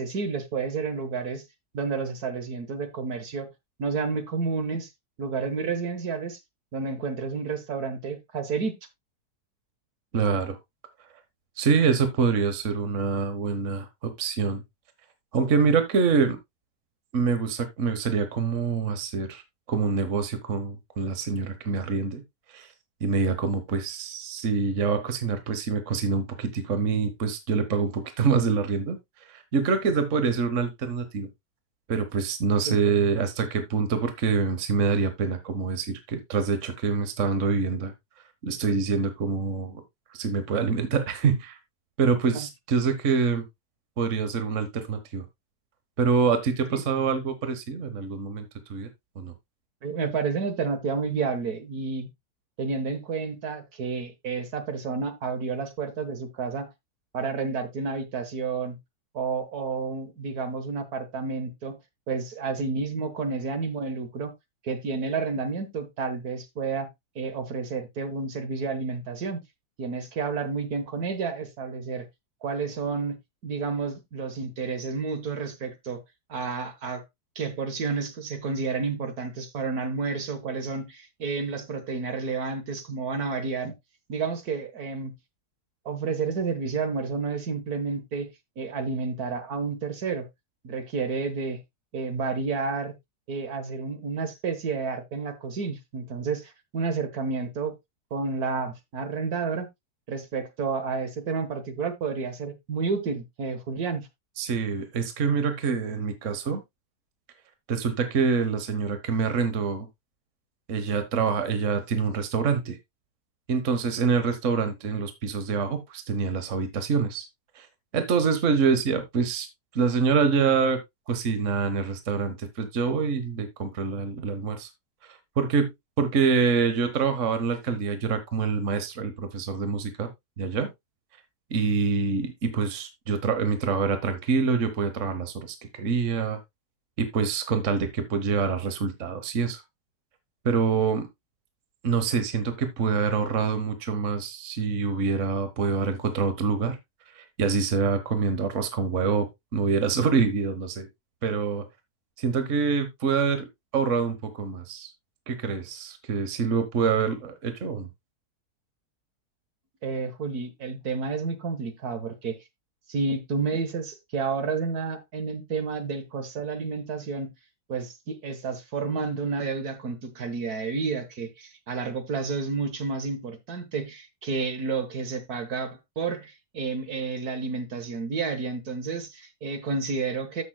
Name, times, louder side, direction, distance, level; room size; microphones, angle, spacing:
voice 1, 0.0-1.4 1.7-3.5 3.8-4.9 5.2-6.4 6.7-8.7 32.7-32.9 42.3-42.5 46.7-46.8 49.8-52.1 52.6-56.7 57.1-58.8 59.1-61.8 62.1-64.3 64.6-66.9 67.2-69.4 69.8-72.1 72.4-73.2 73.4-76.0 76.3-77.0 77.4-83.7 84.1-85.1 85.9-88.3 88.6-90.3 90.6-91.6 91.9-92.9 93.3-97.7 98.1-99.7 100.1-104.1 159.8-162.4 162.9-167.3 167.7-180.4, right 4 dB, 70° right, 1.8 m, -30 dB
voice 2, 10.1-10.6 11.6-14.6 15.3-16.4 17.1-19.4 19.7-22.2 22.5-22.7 23.0-31.3 31.9-37.9 38.4-39.8 40.1-41.6 42.0-43.4 44.0-45.2 46.0-48.9 49.2-49.3 104.4-106.6 107.7-109.9 110.7-112.8 113.5-117.3 117.5-117.7 117.9-119.5 119.7-120.8 121.1-124.7 125.0-125.7 126.0-130.1 130.4-130.7 131.5-136.4 137.0-139.6 140.4-141.1 141.8-146.8 147.1-150.9 151.2-151.6 152.2-153.5 153.7-154.9 155.3-157.9, right 5 dB, 50° right, 1.3 m, -26 dB
14.0 x 6.3 x 2.2 m
omnidirectional pair, 1.7 m